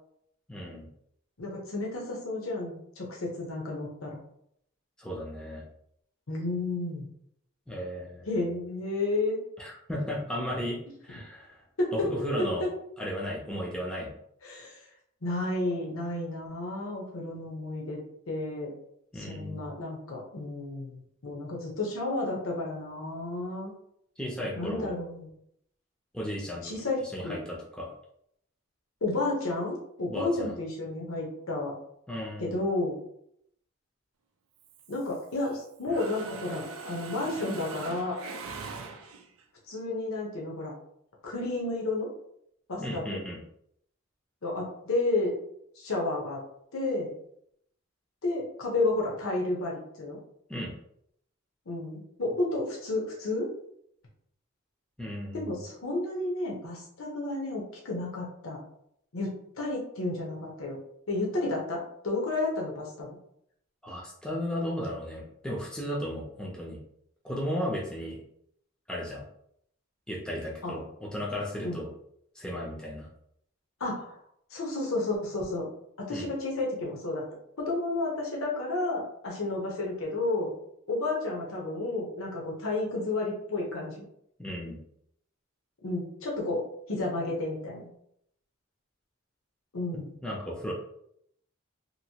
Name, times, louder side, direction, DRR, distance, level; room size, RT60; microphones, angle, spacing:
voice 1, 0.5-0.9 5.0-5.6 7.7-8.3 9.6-10.8 11.1-11.6 11.9-12.7 13.0-14.1 19.1-19.7 24.2-24.9 26.1-26.6 27.1-27.9 30.1-30.5 32.1-32.5 42.8-43.4 50.5-50.7 55.0-55.4 63.8-66.8 67.2-68.2 68.9-69.2 70.1-71.9 72.4-73.1 76.1-76.3 84.4-84.8 90.2-90.7, equal, 5° left, -3 dB, 0.5 m, -34 dB
voice 2, 1.4-4.2 6.3-7.1 8.2-9.4 11.8-11.9 12.4-12.7 14.4-14.8 15.2-18.0 18.3-18.7 19.1-23.7 24.6-25.3 26.6-27.3 29.0-31.7 32.4-33.0 34.9-38.2 39.7-40.7 41.2-42.1 42.7-43.2 44.4-45.4 45.8-46.4 46.7-47.1 48.2-50.2 51.7-53.5 55.3-58.6 59.1-60.8 61.1-63.1 70.6-70.8 71.6-71.8 73.8-74.2 74.5-75.7 76.0-77.2 77.6-80.5 80.9-84.0 85.8-87.9 89.7-90.1, left 2 dB, 75° left, -2 dB, 0.8 m, -31 dB
Mechanisms, 34.6-35.6 35.9-39.4, right 4 dB, 70° right, 0.4 m, -41 dB
2.9 x 2.6 x 2.8 m, 0.72 s
head